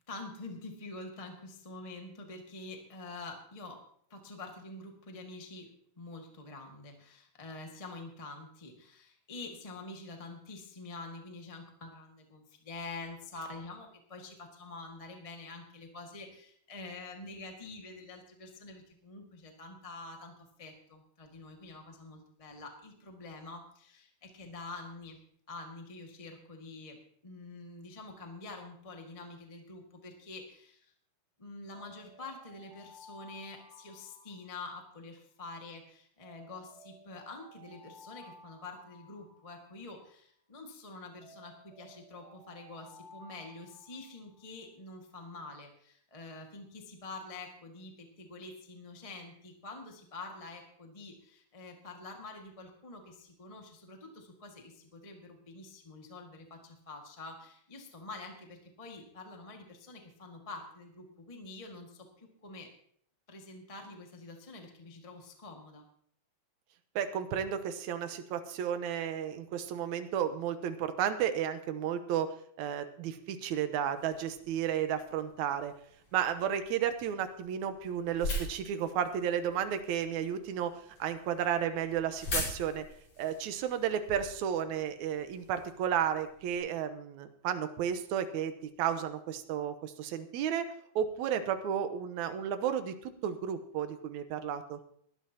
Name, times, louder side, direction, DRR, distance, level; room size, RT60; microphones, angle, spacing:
voice 1, 0.1-3.8 4.1-5.7 6.0-25.2 25.5-27.0 27.2-30.9 31.4-62.7 63.3-65.9, left 3 dB, 15° left, 2 dB, 1.2 m, -47 dB
Alarm, 31.7-35.0 36.2-40.0 41.2-44.5, equal, 20° right, 3.5 m, -56 dB
voice 2, 67.0-72.3 72.6-75.7 76.1-80.7 81.0-82.8 83.2-88.5 88.8-90.7 91.0-94.8, right 9 dB, 70° right, 9 dB, 2.2 m, -33 dB
sound 1, 73.9-86.6, left 1 dB, 50° left, 6.3 m, -43 dB
20.0 x 12.5 x 2.9 m, 0.63 s
omnidirectional pair, 3.7 m